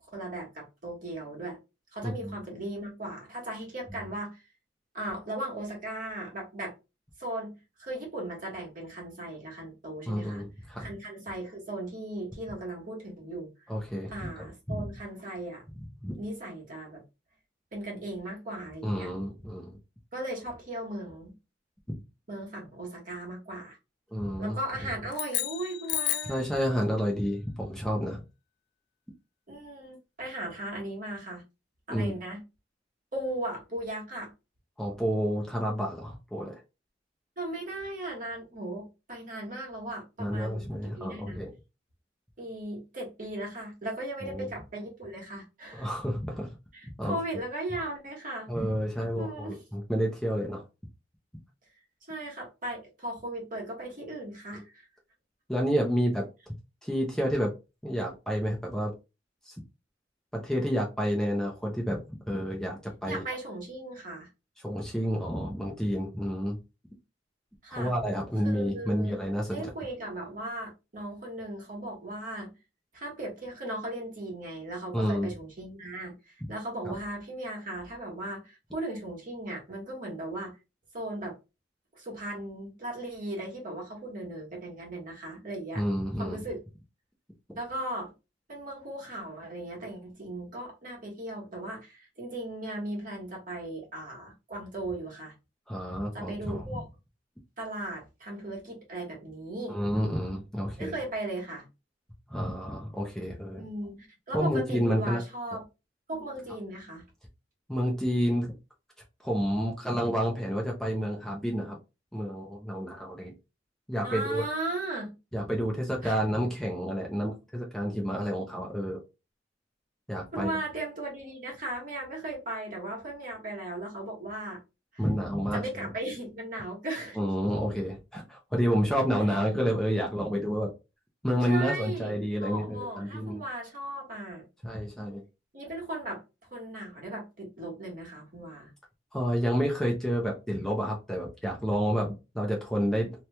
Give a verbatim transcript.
คนละแบบกับโตเกียวด้วยเขาจะมีความเฟรนลี่มากกว่าถ้าจะให้เทียบกันว่าอ่าระหว่างโอซาก้าแบบแบบโซนคือญี่ปุ่นมันจะแบ่งเป็นคันไซกับคันโตใช่ไหมคะคันคันไซคือโซนที่ที่เรากำลังพูดถึงอยู่โอเคอ่าโซนคันไซอ่ะนิสัยจะแบบเป็นกันเองมากกว่าอะไรอย่างเงี้ยก็เลยชอบเที่ยวเมืองเมืองฝั่งโอซาก้ามากกว่าแล้วก็อาหารอร่อยด้วยคุณว่าใช่ใช่อาหารอร่อยดีผมชอบนะอืมไปหาทานอันนี้มาค่ะอะไรนะปูอ่ะปูยักษ์อ่ะอ๋อปูทาราบะเหรอปูอะไรจำไม่ได้อ่ะนานโหไปนานมากแล้วอ่ะประมาณใช่ไหมอ๋อโอเคปีเจ็ดปีแล้วค่ะแล้วก็ยังไม่ได้ไปกลับไปญี่ปุ่นเลยค่ะโควิดแล้วก็ยาวเลยค่ะเออใช่โควิดไม่ได้เที่ยวเลยเนาะใช่ค่ะไปพอโควิดเปิดก็ไปที่อื่นค่ะแล้วนี่มีแบบที่เที่ยวที่แบบอยากไปไหมแบบว่าประเทศที่อยากไปในอนาคตที่แบบเอออยากจะไปอยากไปฉงชิ่งค่ะฉงชิ่งอ๋อเมืองจีนอืมเพราะว่าอะไรครับมันมีมันมีอะไรน่าสนใจได้คุยกับแบบว่าน้องคนหนึ่งเขาบอกว่าถ้าเปรียบเทียบคือน้องเขาเรียนจีนไงแล้วเขาก็เคยไปฉงชิ่งมาแล้วเขาบอกว่าพี่เมียคะถ้าแบบว่าพูดถึงฉงชิ่งอ่ะมันก็เหมือนแบบว่าโซนแบบสุพรรณลาดลีอะไรที่แบบว่าเขาพูดเนิร์ๆกันอย่างนั้นเนี่ยนะคะอะไรอย่างเงี้ยความรู้สึกแล้วก็เป็นเมืองภูเขาอะไรเงี้ยแต่จริงๆก็น่าไปเที่ยวแต่ว่าจริงๆเนี่ยมีแพลนจะไปอ่ากวางโจวอยู่ค่ะจะไปดูพวกตลาดทำธุรกิจอะไรแบบนี้อืมอืมโอเคไม่เคยไปเลยค่ะอ่าโอเคเออแล้วปกติคุณว่าชอบพวกเมืองจีนไหมคะเมืองจีนผมกำลังวางแผนว่าจะไปเมืองฮาร์บินนะครับเมืองหนาวๆเลยอยากไปดูอยากไปดูเทศกาลน้ำแข็งอะไรน้ำเทศกาลหิมะอะไรของเขาเอออยากไปคุณว่าเตรียมตัวดีๆนะคะเมียไม่เคยไปแต่ว่าเพื่อนเมียไปแล้วแล้วเขาบอกว่ามันหนาวมากจะไม่กลับไปอีกมันหนาวเกินอืมโอเคพอดีผมชอบหนาวๆก็เลยเอออยากลองไปดูว่าแบบเมืองมันน่าสนใจดีอะไรเงี้ยเออถ้าคุณวาชอบอ่ะใช่ใช่นี่เป็นคนแบบทนหนาวได้แบบติดลบเลยไหมคะคุณวาเออยังไม่เคยเจอแบบติดลบอะครับแต่แบบอยากลองแบบเราจะทนได้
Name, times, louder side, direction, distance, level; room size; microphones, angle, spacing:
voice 1, 0.1-1.6 1.9-4.4 4.9-6.7 7.2-10.4 10.8-13.5 14.1-15.6 16.2-17.0 17.7-19.1 20.1-21.3 22.3-23.8 24.4-26.4 29.5-31.4 31.9-32.4 33.1-34.3 37.4-41.4 42.4-45.9 46.7-48.5 49.1-49.6 52.1-54.9 63.1-64.3 67.6-67.9 68.4-69.2 69.5-72.5 72.9-80.5 80.9-81.4 81.9-85.8 86.2-86.6 87.5-88.1 88.5-95.3 96.1-96.8 97.6-99.8 100.8-101.6 103.5-105.6 106.1-107.0 114.0-115.1 116.0-116.2 120.3-124.6 124.9-125.1 125.5-127.2 131.4-134.4 135.5-136.2 136.5-138.7, right 1 dB, 50° right, 1.3 m, -37 dB
voice 2, 2.0-2.3 10.1-10.9 13.7-14.1 14.4-14.9 16.0-16.2 18.8-19.8 24.1-24.6 26.3-28.2 31.9-32.1 34.8-36.6 40.2-41.5 44.2-44.5 45.8-46.5 47.0-47.2 48.5-50.6 54.5-54.6 55.5-56.3 56.8-57.5 57.8-58.9 59.5-59.6 60.3-63.2 64.6-66.6 67.7-69.6 74.9-75.3 76.8-76.9 85.7-86.4 95.7-96.8 99.7-100.9 102.3-103.7 104.3-105.2 107.7-108.5 109.2-111.8 112.1-113.3 113.9-114.4 115.3-119.0 120.1-120.5 125.0-125.6 127.2-130.7 131.2-133.4 134.6-135.2 139.1-143.1, equal, 5° left, 0.6 m, -29 dB
sound 1, 25.1-26.5, left 13 dB, 60° left, 0.4 m, -31 dB
2.9 x 2.4 x 3.2 m
head